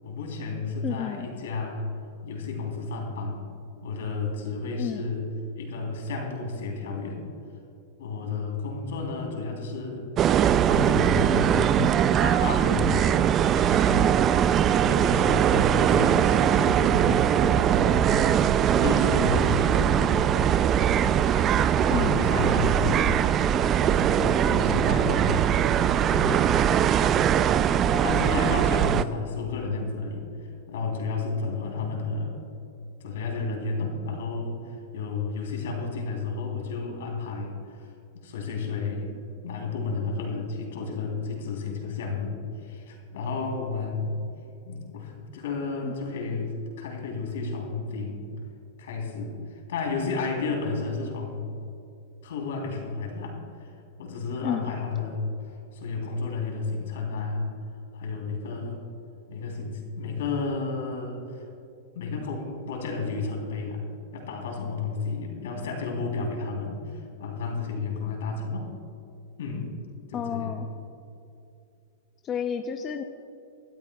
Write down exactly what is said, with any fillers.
我目前是在一嗯家游戏公司上班，我的职位嗯是一个项目协调员。我的工作呢，主要就是十五个人这样子而已。然后主要是整合他们的整合那些人员哦，然后有游戏项目进来之后，我就安排谁谁谁哪个部门的那个人去做这个去执行这个项目，然后我们这个就可以看一个游戏从零开始。当然，游戏 idea 本身是从客户那边出来的啦，我只是安排好的所有工作人员的行程啊，还有每个每个星期每个每个工 project 的里程碑啊，要达到什么东西，要下这个目标给他们，啊，让这些员工来达成哦。嗯，就这样。哦，所以就是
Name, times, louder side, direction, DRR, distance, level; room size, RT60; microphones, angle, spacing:
voice 1, 0.0-1.9 2.2-3.5 3.8-5.3 5.5-7.3 8.0-10.1 10.6-14.1 14.8-18.1 18.7-20.3 21.8-23.1 23.8-25.5 26.1-26.5 27.0-27.3 27.9-30.3 30.7-32.4 33.0-37.9 38.2-39.1 39.4-44.1 44.7-48.3 48.8-51.5 52.2-53.7 54.0-55.3 55.7-57.5 57.9-58.8 59.3-61.4 61.9-63.8 64.1-68.7 69.4-69.7 70.1-70.6, left 4 dB, 75° left, 0 dB, 3.4 m, -32 dB
voice 2, 0.8-1.3 4.8-5.0 21.9-22.2 45.8-45.9 54.4-54.6 70.1-70.7 72.2-73.0, left 8 dB, 30° left, 5 dB, 0.6 m, -31 dB
sound 1, 10.2-29.0, right 9 dB, 30° right, 0.4 m, -21 dB
21.5 x 12.5 x 2.4 m, 2.6 s
hypercardioid pair, 115°, 0 cm